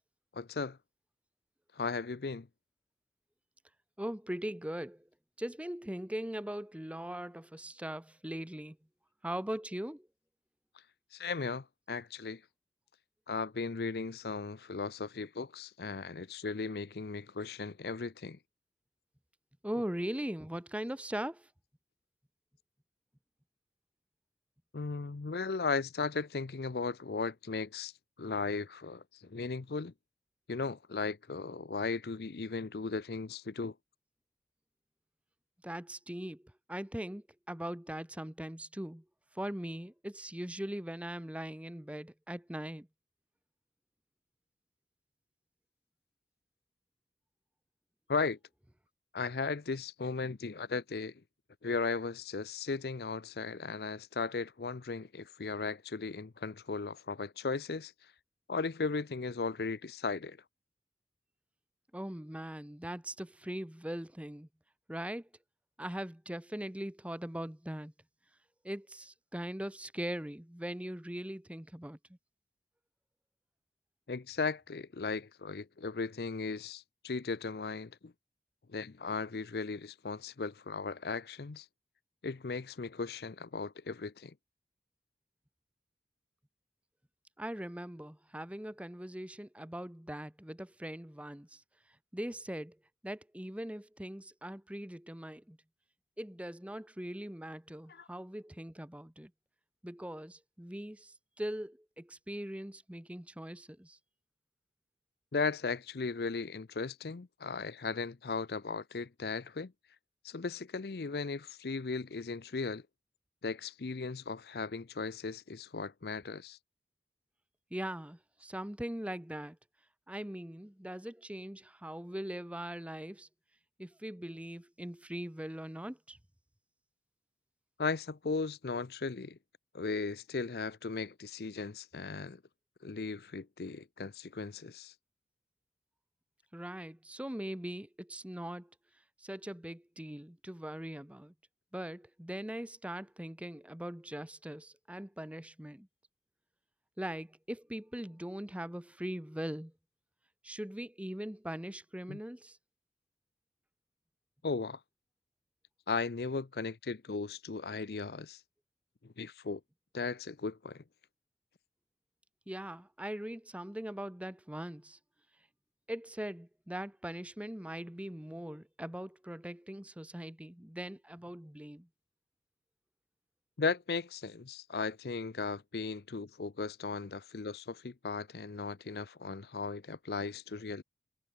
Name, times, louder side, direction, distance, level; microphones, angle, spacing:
voice 1, 0.3-0.8 1.8-2.5 11.1-12.4 13.3-18.4 24.7-27.9 28.2-29.9 30.5-33.7 48.1-48.4 49.1-51.1 51.6-57.9 58.5-60.4 74.1-78.1 78.7-81.7 82.2-84.3 97.9-98.1 105.3-109.7 110.2-112.8 113.4-116.6 127.8-129.4 129.7-132.4 132.8-134.9 152.1-152.2 154.4-154.8 155.9-158.4 159.0-159.6 159.9-160.8 173.6-180.8, left 4 dB, 60° left, 0.6 m, -36 dB
voice 2, 4.0-5.1 5.4-8.8 9.2-10.1 19.6-21.5 35.6-39.0 39.3-42.9 61.9-64.5 64.9-65.3 65.8-67.9 68.6-72.0 87.4-91.6 92.1-92.8 93.0-95.6 96.2-99.3 99.8-104.0 117.7-119.6 120.1-123.3 123.8-126.2 136.5-138.7 139.2-141.3 141.7-145.9 147.0-149.7 150.4-152.6 162.5-165.0 165.9-171.9, right 1 dB, 5° right, 0.8 m, -41 dB
head